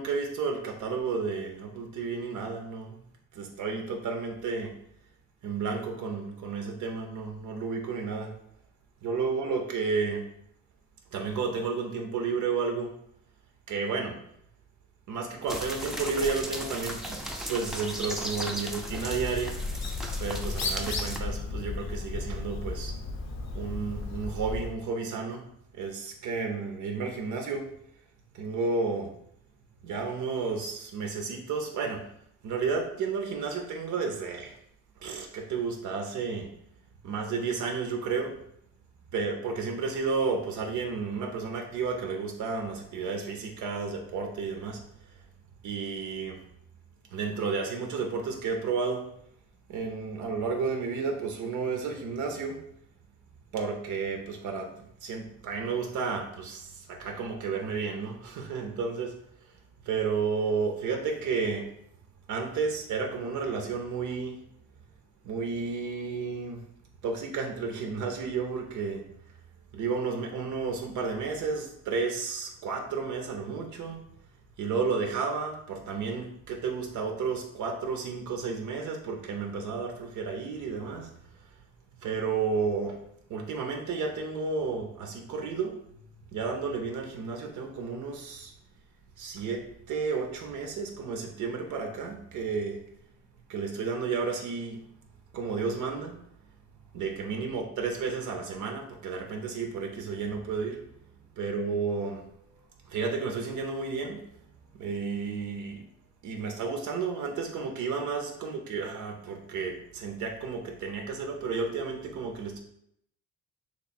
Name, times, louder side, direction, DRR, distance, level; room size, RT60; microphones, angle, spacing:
voice 1, 0.0-3.0 3.3-4.7 5.4-8.3 9.0-10.3 11.1-13.0 13.7-14.2 15.1-19.6 20.2-23.0 23.5-25.5 25.7-27.7 28.3-29.2 29.8-32.1 32.4-34.6 35.0-36.5 37.0-38.4 39.1-44.8 45.6-46.4 47.1-49.1 49.7-52.6 53.5-59.2 59.5-59.6 59.8-61.7 62.3-64.4 65.2-66.7 67.0-69.1 69.7-74.1 74.6-81.1 82.0-83.0 83.3-85.8 86.3-88.5 89.2-92.8 93.5-94.8 95.3-96.2 96.9-100.8 101.4-102.2 102.9-104.2 104.7-105.9 106.2-112.6, right 5 dB, 75° right, 3 dB, 0.7 m, -32 dB
sound 1, 15.5-21.2, right 1 dB, ahead, 0.5 m, -36 dB
Bird, 18.8-24.8, left 3 dB, 60° left, 0.7 m, -34 dB
3.0 x 3.0 x 4.2 m, 0.72 s
cardioid pair, 90°, 30 cm